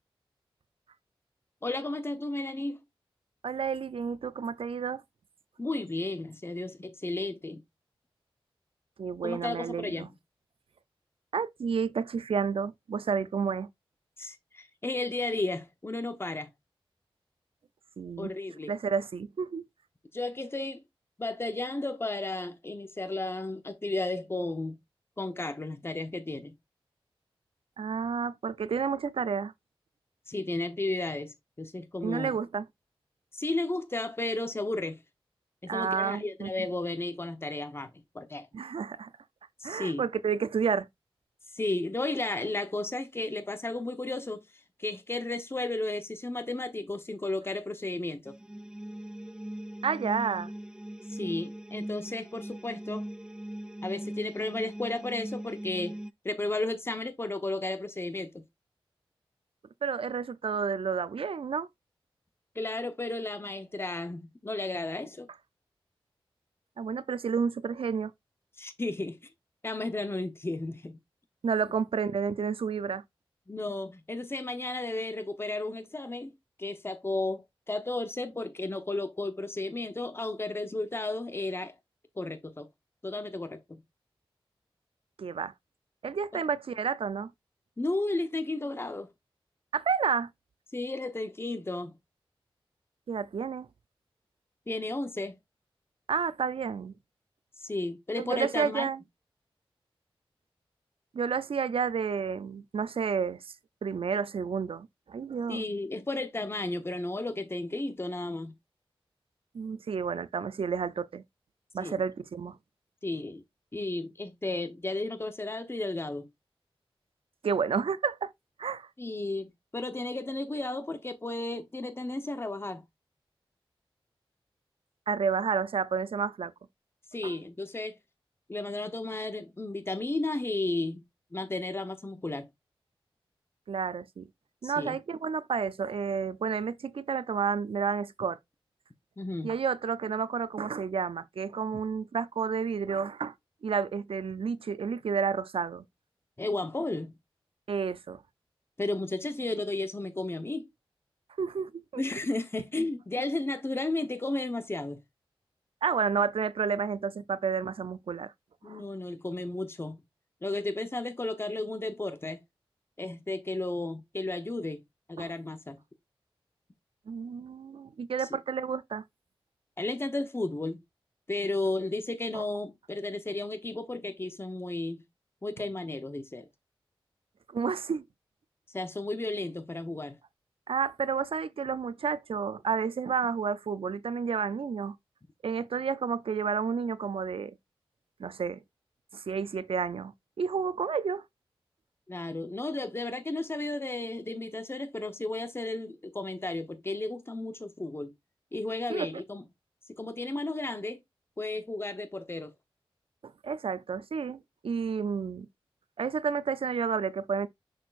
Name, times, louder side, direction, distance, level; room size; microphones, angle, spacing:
voice 1, 1.6-2.8 5.6-7.6 9.2-10.1 14.2-16.5 18.2-18.7 20.1-20.8 21.2-24.8 25.2-26.5 30.3-32.3 33.3-35.0 35.6-38.5 39.6-40.1 41.5-48.3 51.1-53.1 53.8-56.0 56.2-58.4 62.5-65.3 68.6-69.3 69.6-71.0 73.5-76.3 76.6-81.7 82.2-82.7 83.0-83.8 87.8-89.1 90.7-91.9 94.7-95.3 97.6-98.9 105.5-108.5 111.8-111.9 113.0-113.4 113.7-116.3 119.0-122.8 127.1-128.0 128.5-131.0 131.3-132.5 134.6-135.0 139.2-139.5 141.7-141.8 146.4-147.1 148.8-150.7 152.0-155.0 158.6-160.0 160.4-162.4 163.0-164.8 165.1-165.8 168.2-168.3 169.8-170.8 171.3-175.0 175.4-176.5 178.7-180.2 192.1-198.1 198.5-199.4 200.0-201.0 201.4-202.5, left 2 dB, 25° left, 0.9 m, -33 dB
voice 2, 3.4-5.0 9.0-10.1 11.3-13.7 18.0-18.3 18.7-19.6 27.8-29.5 32.0-32.6 35.7-36.5 38.5-39.1 39.6-40.9 49.8-50.5 59.8-61.7 66.8-68.1 71.4-73.0 85.2-85.5 86.0-87.3 89.7-90.3 93.1-93.7 96.1-96.9 98.2-99.0 101.1-103.5 103.8-105.6 109.5-111.2 111.7-112.6 117.4-118.3 118.6-118.9 125.1-126.5 127.2-127.3 133.7-134.3 134.6-138.4 139.4-143.3 143.6-145.8 147.7-148.2 151.4-152.0 155.8-158.3 158.7-158.8 165.2-165.3 167.1-169.0 172.3-172.4 177.5-178.1 180.7-185.0 185.4-187.6 188.2-188.6 189.1-191.2 198.9-199.2 203.2-205.5 206.0-207.5, right 6 dB, 85° right, 0.5 m, -30 dB
sound 1, 48.2-56.1, right 1 dB, 10° right, 0.4 m, -40 dB
6.4 x 6.0 x 2.5 m
wide cardioid pair, 80°, 9 cm